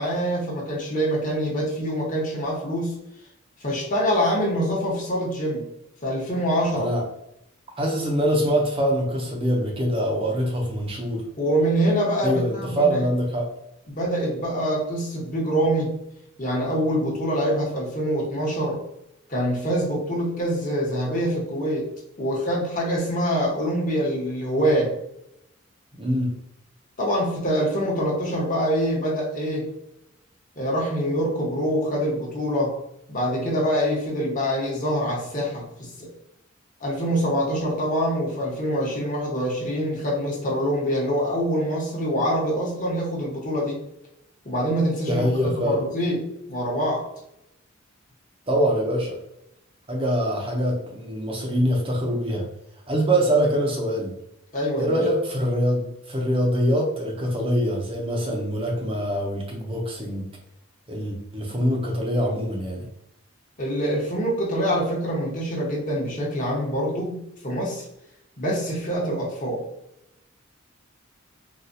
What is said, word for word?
معاه، فما كانش لاقي مكان يبات فيه وما كانش معاه فلوس، فاشتغل عامل نظافة في صالة جيم في ألفين وعشرة. انا حاسس ان انا سمعت فعلا القصه دي قبل كده او قريتها في منشور. ومن هنا بقى ايوه انت جبنا فعلا بدأ عندك حق. بدأت بقى قصة بيج رامي. يعني أول بطولة لعبها في ألفين واتناشر كان فاز ببطولة كأس ذهبية في الكويت، وخد حاجة اسمها أولمبيا الهواة. امم. طبعا في ألفين وتلتاشر بقى إيه بدأ إيه آه، راح نيويورك برو، خد البطولة. بعد كده بقى إيه فضل بقى إيه ظهر على الساحة في الس... ألفين وسبعتاشر طبعا، وفي ألفين وعشرين واحد وعشرين خد مستر أولمبيا اللي هو أول مصري وعربي أصلا ياخد البطولة دي. وبعدين ما تنساش ده إن هو حقيقه خدها فعلا. مرتين ورا بعض. طبعا يا باشا، حاجه حاجه المصريين يفتخروا بيها. عايز بقى اسالك انا سؤال. أيوه ايه يا باشا. رايك في الرياض في الرياضيات القتاليه زي مثلا الملاكمه او الكيك بوكسنج، الفنون القتاليه عموما يعني؟ ال- الفنون القتالية على فكرة منتشرة جدا بشكل عام برضو في مصر، بس في فئة الأطفال.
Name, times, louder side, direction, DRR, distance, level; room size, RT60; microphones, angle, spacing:
voice 1, 0.0-3.0 3.6-5.6 6.0-6.9 11.4-13.0 13.9-16.0 16.4-18.8 19.3-21.9 22.2-24.9 27.0-29.7 30.6-32.8 33.1-36.1 36.8-43.8 44.4-45.3 45.6-47.1 54.5-55.0 63.6-67.8 68.4-69.6, equal, 40° left, -3 dB, 1.0 m, -25 dB
voice 2, 7.8-11.2 12.2-13.5 26.0-26.3 45.1-45.9 48.5-49.2 49.9-52.5 52.9-54.2 54.8-60.3 60.9-62.9, equal, 25° right, 0 dB, 0.5 m, -24 dB
4.0 x 2.3 x 2.6 m, 0.82 s
head